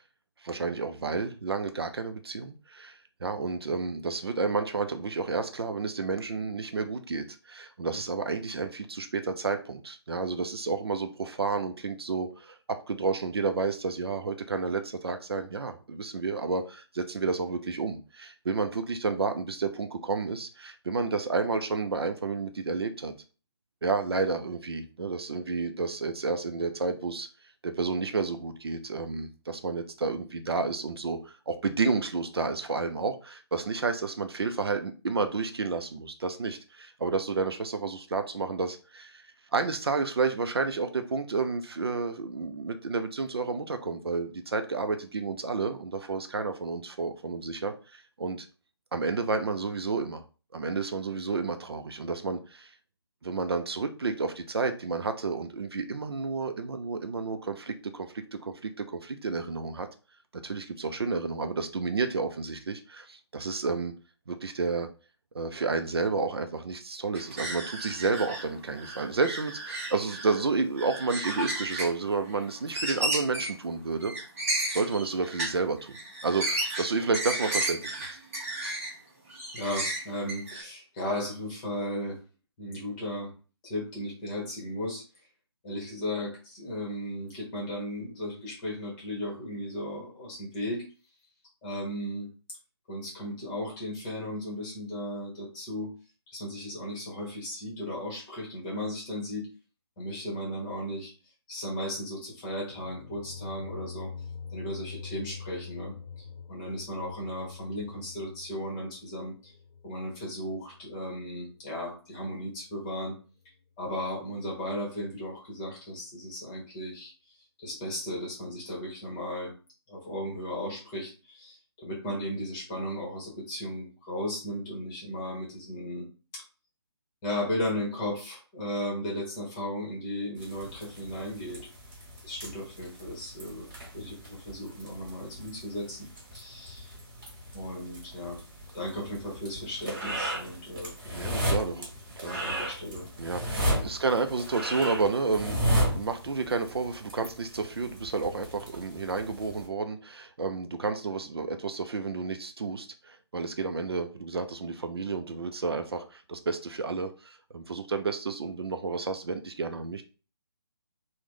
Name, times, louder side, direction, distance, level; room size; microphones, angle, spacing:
voice 1, 0.4-12.6 12.9-23.1 23.8-27.3 27.6-39.2 39.5-48.5 48.9-50.2 50.5-52.7 53.2-59.9 60.4-63.9 64.3-64.9 65.3-74.1 74.7-78.1 141.1-141.9 142.2-142.4 143.2-160.0, right 4 dB, 65° right, 0.4 m, -31 dB
sound 1, 67.1-68.5 68.8-70.4 70.8-72.0 72.3-72.4 72.7-73.6 74.0-75.6 75.9-78.9 79.3-80.6, right 1 dB, 30° right, 0.9 m, -33 dB
voice 2, 79.5-82.2 82.6-83.3 83.6-85.0 85.6-90.9 91.6-92.3 92.9-96.0 96.3-99.5 100.0-101.1 101.5-104.1 104.5-109.5 109.8-113.2 113.8-117.1 117.6-119.5 119.9-126.4 127.2-131.7 132.2-133.7 133.9-136.9 137.5-138.4 138.7-141.4 141.7-141.8 142.2-143.1 143.8-143.9, left 1 dB, 15° left, 1.0 m, -35 dB
sound 2, 102.6-111.5, left 5 dB, 65° left, 0.4 m, -44 dB
sound 3, 130.4-149.7, equal, 50° right, 1.3 m, -34 dB
2.9 x 2.1 x 3.6 m
figure-of-eight pair, 145°, 14 cm